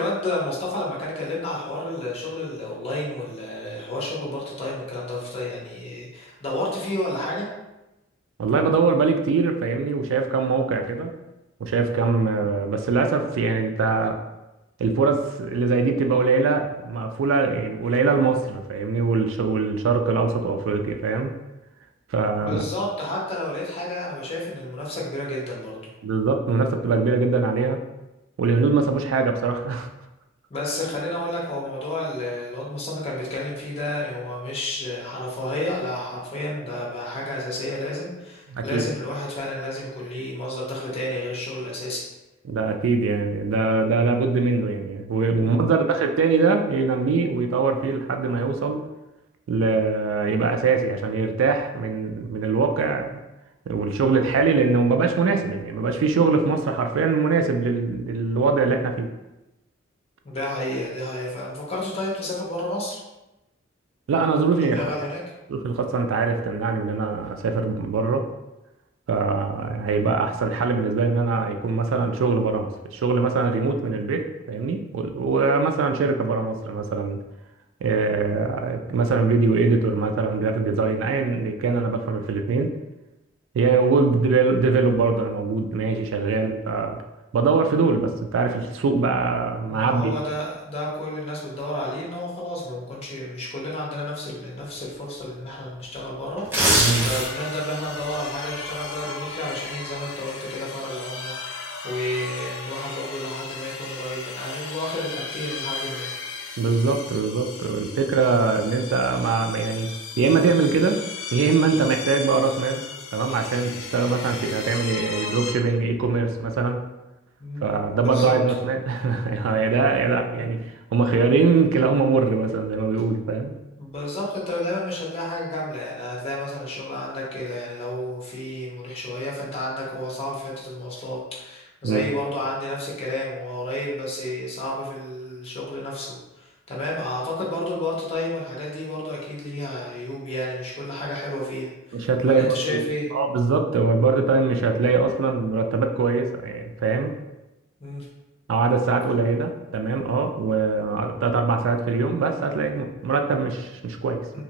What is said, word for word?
الواد مصطفى لما كان كلمنا على حوار الشغل الاونلاين والحوار شغل البارت تايم والكلام ده ف- يعني دورت فيه ولا حاجه؟ والله بدور بالي كتير فاهمني، وشايف كام موقع كده، وشايف كام، بس للأسف يعني انت الفرص اللي زي دي بتبقى قليلة مقفولة، يعني قليلة لمصر فاهمني، والش- والشرق الأوسط وأفريقيا فاهم. ف بالظبط، حتى لو لقيت حاجه انا بشايف ان المنافسه كبيره جدا برضو. بالظبط المنافسة بتبقى كبيرة جدا عليها، والهنود ما سابوش حاجة بصراحة. بس خليني اقول لك، هو موضوع ال- الواد مصطفى كان بيتكلم فيه ده هو مش رفاهيه، لا حرفيا ده بقى حاجه اساسيه. لازم لازم أكيد. الواحد فعلا لازم يكون ليه مصدر دخل تاني غير الشغل الاساسي. ده أكيد يعني، ده ده لابد منه يعني، ومصدر الدخل التاني ده ينميه ويطور فيه لحد ما يوصل ل... يبقى أساسي عشان يرتاح من من الواقع والشغل الحالي، لانه ما بقاش مناسب، يعني ما بقاش في شغل في مصر حرفيا مناسب لل- للوضع اللي احنا فيه. ده حقيقه دي حقيقه فعلا. فكرت طيب تسافر بره مصر؟ لا انا ظروفي تشتغل هناك؟ ظروفي الخاصه انت عارف تمنعني ان انا اسافر بره، فهيبقى احسن حل بالنسبه لي ان انا يكون مثلا شغل بره مصر، الشغل مثلا ريموت من البيت فاهمني، و- ومثلا شركه بره مصر مثلا، آه، مثلا فيديو اديتور مثلا، جرافيك ديزاين، ايا كان انا بفهم في الاثنين. هي ويب ديفلوب برضه انا موجود ماشي شغال، فبدور في دول، بس انت عارف السوق بقى ما هو معبي. ده ده كل الناس بتدور عليه، ان هو خلاص ما بنكونش مش كلنا عندنا نفس ال... نفس الفرصة ان احنا نشتغل بره. فبنقدر ان احنا ندور على حاجة نشتغل بيها ريموتلي، علشان ايه؟ زي ما انت قلت كده، فرق العملة، وان الواحد برضه لحد ما يكون قريب من اهله واخد الحاجتين الحاجة. بالظبط بالظبط الفكره ان انت مع يعني يا اما تعمل كده، يا اما انت محتاج بقى راس مال تمام عشان تشتغل مثلا في هتعمل دروب شيبنج اي كوميرس مثلا، مم. فده برضه عايز راس بالظبط. مال. يا ده يا ده يعني، هما خيارين كلاهما مر مثلا زي ما بيقولوا فاهم. بالظبط، انت غالبا مش هتلاقي حاجة كاملة. يعني هتلاقي مثلا الشغل عندك كده، يعني لو في مريح شوية فانت عندك هو صعب في حتة المواصلات. زي مم. برضو عندي نفس الكلام، هو قريب بس صعب في الشغل نفسه. تمام. اعتقد برضو البارت تايم والحاجات دي برضو اكيد ليها عيوب، يعني مش كل حاجة حلوة فيها. مش ولا هتلاقي انت شايف اصلا، ايه؟ اه بالظبط هو البارت تايم مش هتلاقي اصلا مرتبات كويسه يعني فاهم، مم. او عدد ساعات قليله تمام اه، وثلاث اربع ساعات في اليوم، بس هتلاقي مرتب مش مش كويس.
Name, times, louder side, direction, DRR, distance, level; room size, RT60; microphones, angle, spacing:
voice 1, 0.0-7.5 22.4-25.8 30.5-42.0 45.4-45.6 60.2-63.0 64.7-65.2 89.7-106.1 117.4-117.6 118.0-118.3 120.4-120.5 123.8-143.1 147.8-148.1 154.3-154.4, left 1 dB, 30° left, -3 dB, 0.8 m, -31 dB
voice 2, 8.4-11.1 11.6-14.2 14.8-21.3 22.1-22.6 26.0-27.8 28.4-29.9 38.5-38.8 42.5-48.8 49.5-53.2 53.7-59.1 64.1-64.8 65.5-68.3 69.1-77.2 77.8-82.7 83.5-87.0 87.3-90.1 96.8-97.1 106.6-109.9 110.2-111.0 111.3-112.8 113.1-116.8 117.6-120.6 120.9-123.5 131.8-132.1 141.9-142.8 143.1-147.1 148.5-154.4, right 4 dB, 80° right, 5 dB, 0.3 m, -22 dB
sound 1, 96.4-97.5 97.9-98.1, right 1 dB, 10° right, 0.5 m, -20 dB
sound 2, 96.8-115.5, left 4 dB, 80° left, 0.4 m, -36 dB
2.9 x 2.5 x 2.8 m, 0.97 s
head